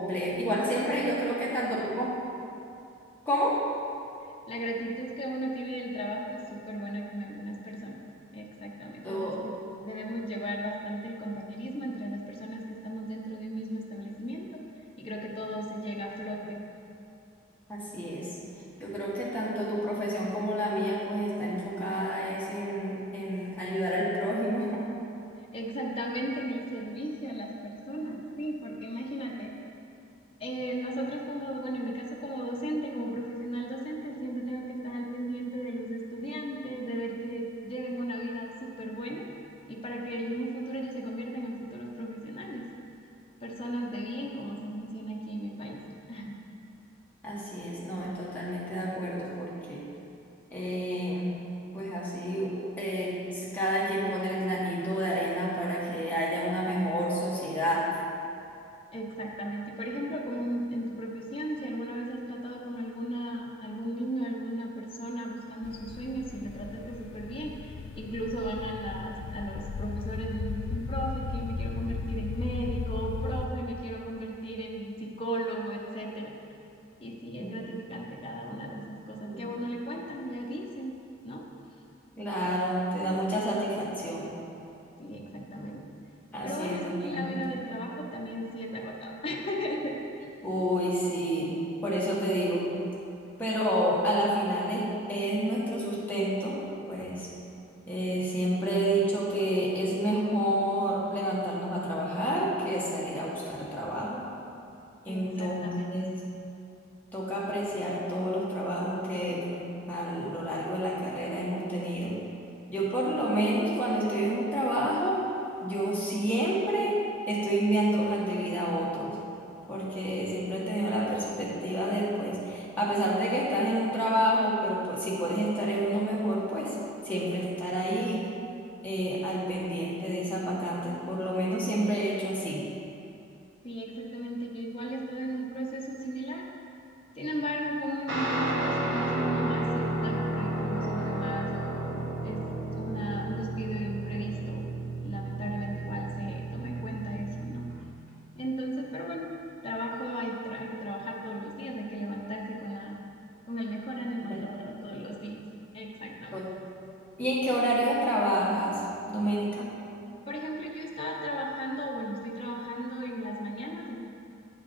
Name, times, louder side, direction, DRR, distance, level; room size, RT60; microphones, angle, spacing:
voice 1, 0.0-2.2 3.3-3.7 9.0-9.4 17.7-18.3 18.8-24.9 47.2-49.9 50.5-51.3 51.7-57.9 77.4-77.6 79.2-79.5 82.2-84.3 86.3-87.6 90.4-92.7 93.4-97.3 97.9-104.2 105.0-106.1 107.1-112.2 112.7-115.2 115.6-119.2 119.7-126.7 127.0-128.3 128.8-132.6 154.2-154.4 154.8-154.9 156.3-156.5 157.2-159.8, right 1 dB, 10° left, -7 dB, 1.4 m, -29 dB
voice 2, 4.5-8.0 8.3-9.5 9.8-14.6 15.0-16.6 25.5-29.5 30.4-39.2 39.7-42.7 43.4-45.8 46.1-46.3 58.9-76.3 77.0-80.9 81.2-81.4 85.0-85.8 86.4-90.0 105.1-106.0 133.6-136.4 137.2-142.4 142.7-144.6 145.0-147.6 148.3-149.3 149.6-153.0 153.5-155.4 155.7-156.4 160.3-164.0, equal, 30° left, -1 dB, 0.9 m, -35 dB
sound 1, 65.6-73.5, left 4 dB, 75° left, 0.3 m, -36 dB
Guitar, 138.1-147.8, right 2 dB, 60° right, 1.7 m, -32 dB
8.7 x 5.9 x 4.4 m, 2.6 s
head